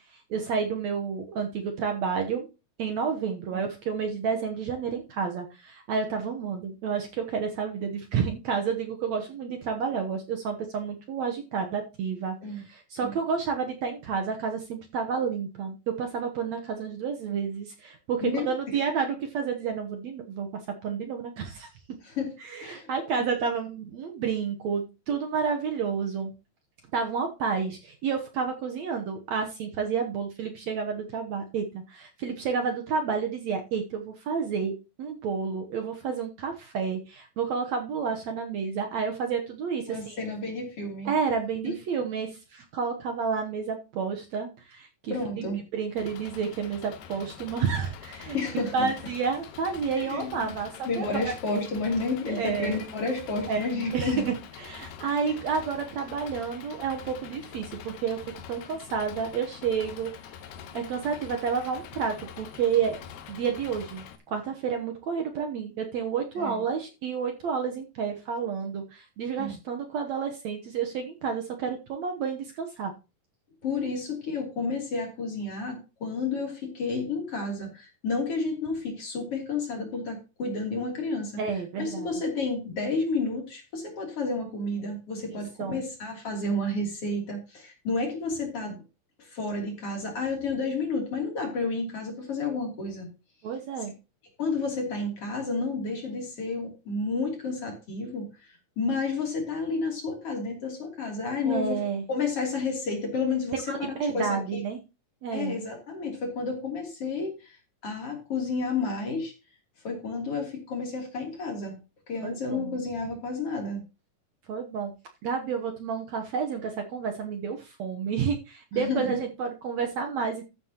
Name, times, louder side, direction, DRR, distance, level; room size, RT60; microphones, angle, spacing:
voice 1, 0.3-2.5 2.8-12.4 12.7-20.5 20.8-21.7 22.5-26.3 26.9-40.2 41.1-45.4 45.7-48.4 48.7-51.3 52.3-52.8 53.5-58.2 58.5-60.1 60.7-63.0 63.3-72.9 81.4-82.1 85.3-85.8 93.4-93.9 101.4-102.0 103.7-104.8 105.2-105.6 112.2-112.7 114.5-114.9 115.2-120.4, right 6 dB, 65° right, 3 dB, 2.1 m, -30 dB
voice 2, 18.2-18.8 22.0-22.3 22.6-22.9 23.2-23.3 39.9-41.1 41.6-41.7 45.1-45.6 48.3-48.9 50.0-50.5 50.9-54.3 55.3-55.4 66.4-66.6 69.4-69.5 73.6-81.4 81.8-88.8 89.2-93.1 94.4-101.8 102.1-104.6 105.3-109.3 109.8-111.8 112.1-113.8 118.7-119.2, left 3 dB, 45° left, 0 dB, 4.0 m, -31 dB
Engine, 46.0-64.2, left 9 dB, 80° left, 2.7 m, -45 dB
14.0 x 9.5 x 3.0 m, 0.30 s
omnidirectional pair, 3.9 m